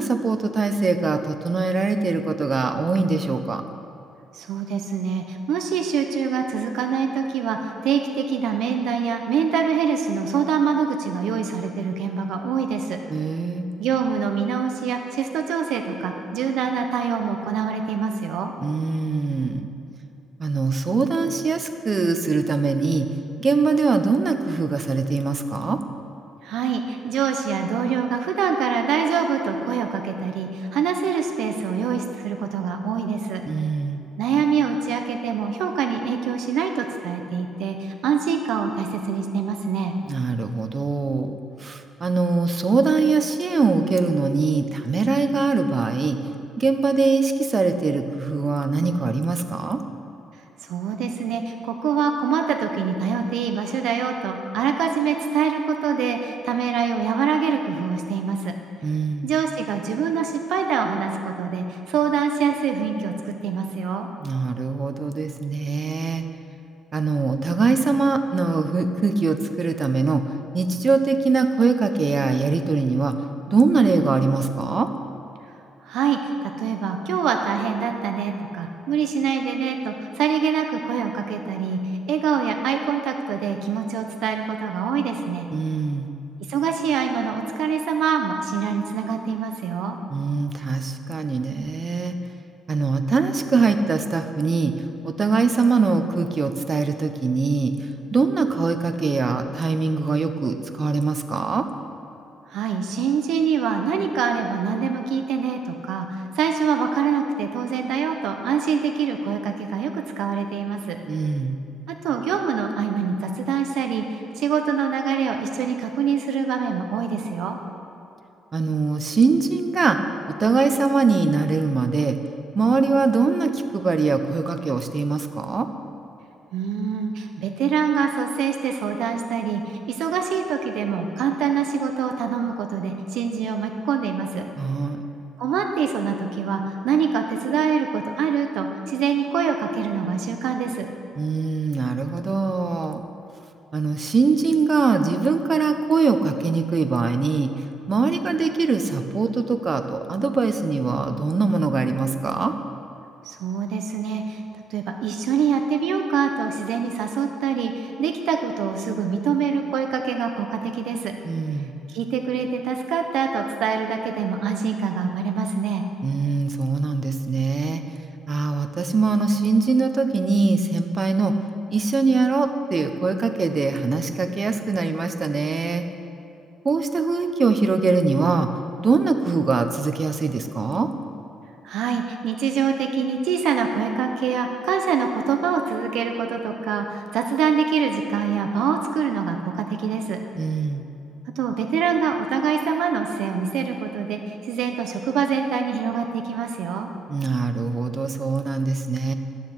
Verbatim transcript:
サポート体制が整えられていることが多いんでしょうか？そうですね。もし集中が続かないときは、定期的な面談やメンタルヘルスの相談窓口が用意されている現場が多いです。へえ。業務の見直しやシフト調整とか柔軟な対応も行われていますよ。うーん。あの、相談しやすくするために、現場ではどんな工夫がされていますか？はい。上司や同僚が普段から大丈夫と声をかけたり、話せるスペースを用意することが多いです。うん。悩みを打ち明けても評価に影響しないと伝えていて、安心感を大切にしていますね。なるほど。あの、相談や支援を受けるのにためらいがある場合、現場で意識されている工夫は何かありますか？そうですね。ここは困った時に頼っていい場所だよとあらかじめ伝えることで、ためらいを和らげる工夫をしています。うん。上司が自分の失敗談を話すことで相談しやすい雰囲気を作っていますよ。なるほどですね。あの、お互い様のふ空気を作るための日常的な声かけややりとりにはどんな例がありますか？はい。例えば、今日は大変だったねとか、無理しないでねとさりげなく声をかけたり、笑顔やアイコンタクトで気持ちを伝えることが多いですね。うん。忙しい合間のお疲れ様も信頼につながっていますよ。うん、確かにね。あの、新しく入ったスタッフにお互い様の空気を伝えるときに、どんな声かけやタイミングがよく使われますか？はい。新人には何かあれば何でも聞いてねとか、最初は分からなくて当然だよと安心できる声かけがよく使われています。うん。あと、業務の合間に雑談したり、仕事の流れを一緒に確認する場面も多いですよ。あの、新人がお互い様になれるまで、周りはどんな気配りや声かけをしていますか？うーん、ベテランが率先して相談したり、忙しい時でも簡単な仕事を頼むことで新人を巻き込んでいます。はい。困っていそうな時は、何か手伝えることあると自然に声をかけるのが習慣です。うーん、なるほど。あの、新人が自分から声をかけにくい場合に、周りができるサポートとか、あとアドバイスにはどんなものがありますか？そうですね。例えば、一緒にやってみようかと自然に誘ったり、できたことをすぐ認める声かけが効果的です。うん。聞いてくれて助かったと伝えるだけでも安心感が生まれますね。うーん、そうなんですね。ああ、私もあの新人の時に先輩の一緒にやろうっていう声かけで話しかけやすくなりましたね。こうした雰囲気を広げるには、どんな工夫が続けやすいですか？はい。日常的に小さな声かけや感謝の言葉を続けることとか、雑談できる時間や場を作るのが効果的です。うん。あと、ベテランがお互い様の姿勢を見せることで、自然と職場全体に広がっていきますよ。なるほど、そうなんですね。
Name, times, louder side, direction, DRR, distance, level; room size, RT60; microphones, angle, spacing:
voice 1, 0.0-3.6 13.1-13.7 18.6-19.7 20.4-23.1 23.4-25.8 33.4-34.0 40.0-41.3 41.6-46.2 46.6-49.8 58.8-59.3 64.2-66.2 66.9-70.3 70.5-73.2 73.5-74.9 85.5-86.1 90.1-92.1 92.7-94.7 95.0-97.7 98.1-101.7 111.1-111.6 118.5-120.0 120.3-122.2 122.5-125.7 134.6-135.0 141.2-143.0 143.7-147.5 147.9-152.5 161.2-161.7 166.0-167.8 168.3-171.3 171.7-175.8 176.6-178.5 178.8-180.9 190.4-190.8 197.1-199.1, right 4 dB, 40° right, 7 dB, 1.0 m, -22 dB
voice 2, 4.3-13.0 13.8-18.5 26.4-33.4 34.2-39.9 50.6-58.5 59.2-64.1 75.9-81.8 82.1-85.5 86.5-90.0 102.5-111.0 111.9-117.6 126.5-134.5 135.4-140.9 153.2-154.4 154.7-161.1 161.9-165.8 181.6-190.2 191.4-196.9, right 6 dB, 80° right, 4 dB, 0.9 m, -25 dB
12.0 x 7.3 x 9.6 m, 2.7 s
cardioid pair, 90°, 0 cm